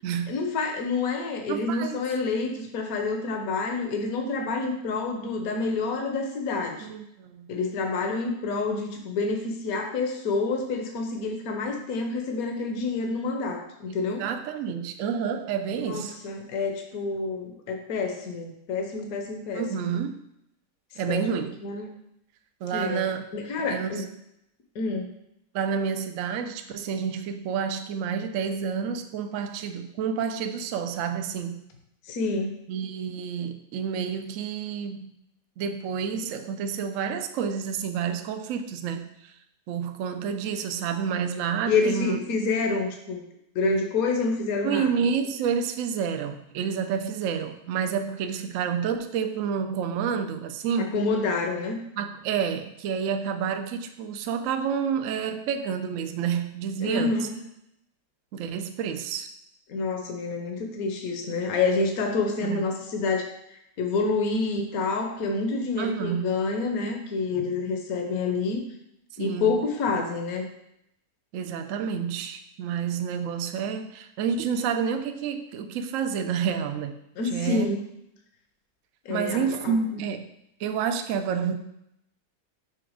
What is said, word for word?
Não fa não é, Não eles não são faz. eleitos para fazer o trabalho, eles não trabalham em prol do da melhora da cidade. Uhum. Eles trabalham em prol de, tipo, beneficiar pessoas para eles conseguirem ficar mais tempo recebendo aquele dinheiro no mandato, entendeu? Exatamente. Aham, é bem isso. Nossa, é tipo, é péssimo, péssimo, péssimo, péssimo. Uhum. É bem Cidade ruim. pequena. Lá na, É, eu cara, não hum, Lá na minha cidade, tipo assim, a gente ficou acho que mais de dez anos com um partido, com um partido só, sabe assim? sim. E, e meio que depois aconteceu várias coisas, assim, vários conflitos, né? Por conta disso, sabe? Mas E lá eles fi- tem. fizeram, tipo, grande coisa ou não fizeram No nada? início eles fizeram, eles até fizeram, mas é porque eles ficaram tanto tempo no comando, assim, Acomodaram, né? a- é, que aí acabaram que, tipo, só estavam é, pegando mesmo, né? Desviando-se Uhum. desse preço. Nossa, menina, é muito triste isso, né? Aí a gente tá torcendo pra nossa cidade evoluir e tal, porque é muito dinheiro que Aham, ganha, né? Que eles recebem ali e pouco sim. fazem, né? Exatamente. Mas o negócio é. A gente não sabe nem o que, que- o que fazer na real, né? Que é. Sim, é, Mas a- a- enfim, é, eu acho que agora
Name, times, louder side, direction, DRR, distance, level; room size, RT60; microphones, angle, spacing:
voice 1, 0.3-6.9 7.5-14.2 15.8-19.9 21.1-21.3 21.6-21.9 22.7-24.0 24.7-25.1 32.0-32.6 41.6-43.2 43.5-44.9 50.8-51.8 56.8-57.4 59.7-68.6 69.2-70.5 77.2-77.8 79.0-80.0, left 3 dB, 60° left, 3 dB, 1.3 m, -28 dB
voice 2, 1.5-2.0 6.8-7.5 14.2-16.2 19.5-20.2 21.0-21.5 22.6-23.2 23.6-24.0 25.5-31.6 32.7-35.1 35.6-39.3 39.7-42.2 44.6-51.0 52.0-57.3 58.3-59.3 62.4-62.6 65.8-66.3 69.2-69.6 71.3-77.0 77.3-77.7 79.1-80.3 80.6-81.6, right 7 dB, 70° right, 6 dB, 0.8 m, -29 dB
6.2 x 3.3 x 4.9 m, 0.78 s
omnidirectional pair, 1.8 m